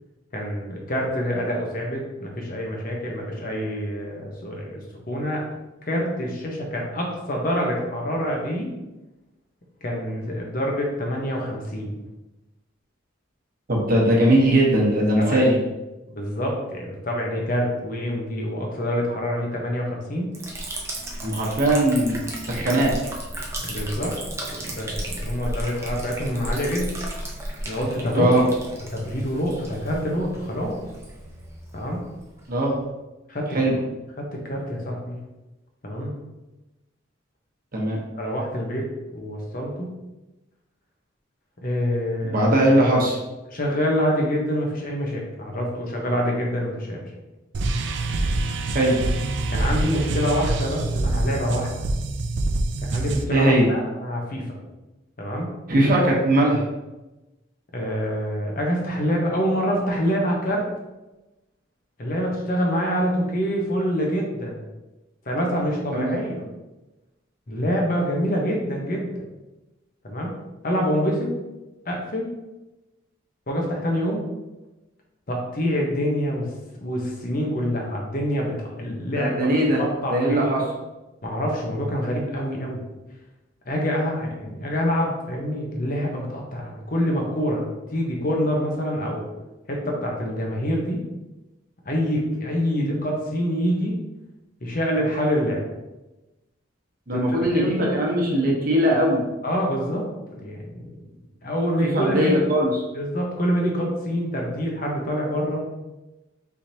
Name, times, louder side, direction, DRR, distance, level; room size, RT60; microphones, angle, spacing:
voice 1, 0.3-5.4 5.9-8.7 9.8-11.9 15.2-15.5 16.1-20.3 23.6-24.2 24.5-26.9 27.7-28.3 28.9-30.8 31.7-32.0 33.3-33.5 34.2-35.2 35.8-36.1 38.2-38.8 39.1-39.9 41.6-42.5 43.5-47.0 49.5-51.9 52.8-54.6 55.2-55.5 57.7-60.7 62.0-64.6 65.3-66.4 67.5-69.2 70.0-70.3 70.6-71.3 71.8-72.3 73.5-74.2 75.3-76.5 76.8-79.3 79.8-80.6 81.2-82.8 83.7-89.3 89.7-91.0 91.9-94.0 94.6-95.7 97.1-97.2 97.5-97.9 99.4-100.1 100.4-100.9 101.4-102.3 102.9-105.8, equal, 45° left, -1 dB, 0.9 m, -26 dB
voice 2, 13.7-15.6 21.2-22.9 28.1-28.4 32.5-32.8 33.5-33.7 37.7-38.0 42.2-43.2 48.7-49.0 53.3-53.7 55.7-56.6 65.9-66.2 79.2-79.8 80.1-80.6 97.1-99.2 101.8-102.8, right 1 dB, 50° right, -3 dB, 1.1 m, -20 dB
Liquid, 20.3-32.8, right 1 dB, 15° right, 0.6 m, -34 dB
sound 1, 47.5-53.2, right 2 dB, 70° right, 0.4 m, -25 dB
4.6 x 3.6 x 2.8 m, 1.0 s
head